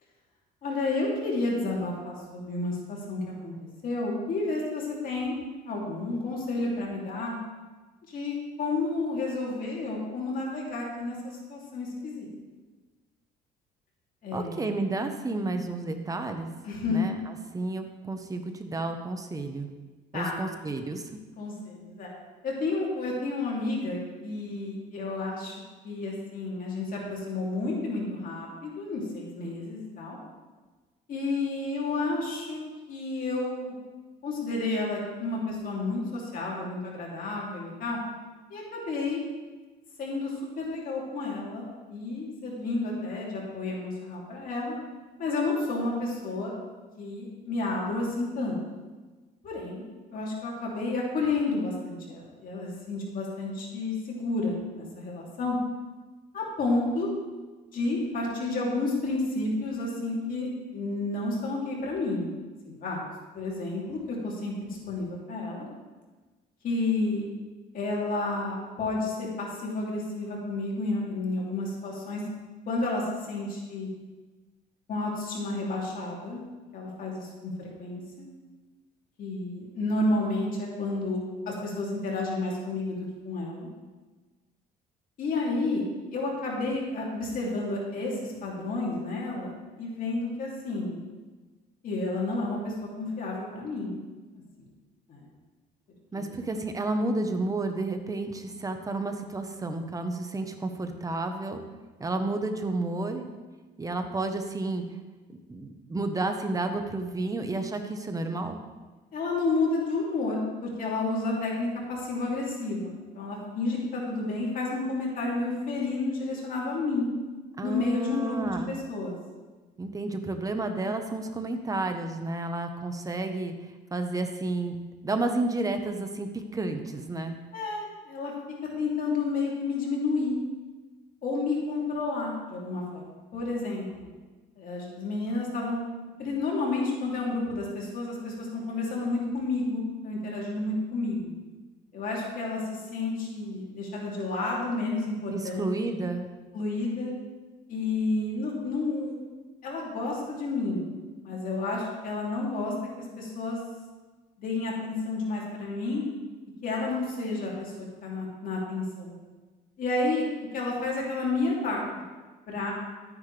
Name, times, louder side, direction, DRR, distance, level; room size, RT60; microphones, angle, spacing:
voice 1, 0.6-3.5 3.8-5.4 5.6-7.4 8.1-11.2 11.5-12.3 14.2-14.7 16.6-17.0 20.1-20.4 21.4-22.1 22.4-25.5 25.8-30.2 31.1-32.6 32.9-33.7 34.2-38.0 38.5-39.2 40.0-40.3 40.6-44.8 45.2-46.5 47.0-48.6 49.4-49.8 50.1-55.6 56.3-57.1 57.7-62.3 62.6-63.0 63.3-65.7 66.6-67.2 67.7-72.2 72.7-73.9 74.9-76.4 76.7-78.3 79.2-81.2 81.5-83.7 85.2-85.8 86.1-91.0 91.8-93.9 95.1-95.3 96.1-96.4 109.1-117.1 117.6-119.1 127.5-128.3 128.8-130.4 131.2-133.0 133.3-134.1 134.6-135.8 136.2-141.3 141.9-145.7 146.5-147.1 147.7-149.1 149.6-150.8 151.2-152.7 153.2-153.6 154.4-156.0 156.6-159.1 159.8-160.2 160.5-161.8 162.5-162.7, left 3 dB, 55° left, -3 dB, 2.9 m, -31 dB
voice 2, 14.3-16.5 16.9-19.7 20.1-21.2 96.1-101.6 102.0-103.3 103.8-104.8 105.5-108.6 117.6-118.7 119.8-123.5 123.9-124.8 125.0-127.4 145.3-146.3, right 2 dB, 20° right, 6 dB, 1.0 m, -31 dB
12.0 x 9.8 x 3.4 m, 1.3 s
cardioid pair, 110°, 17 cm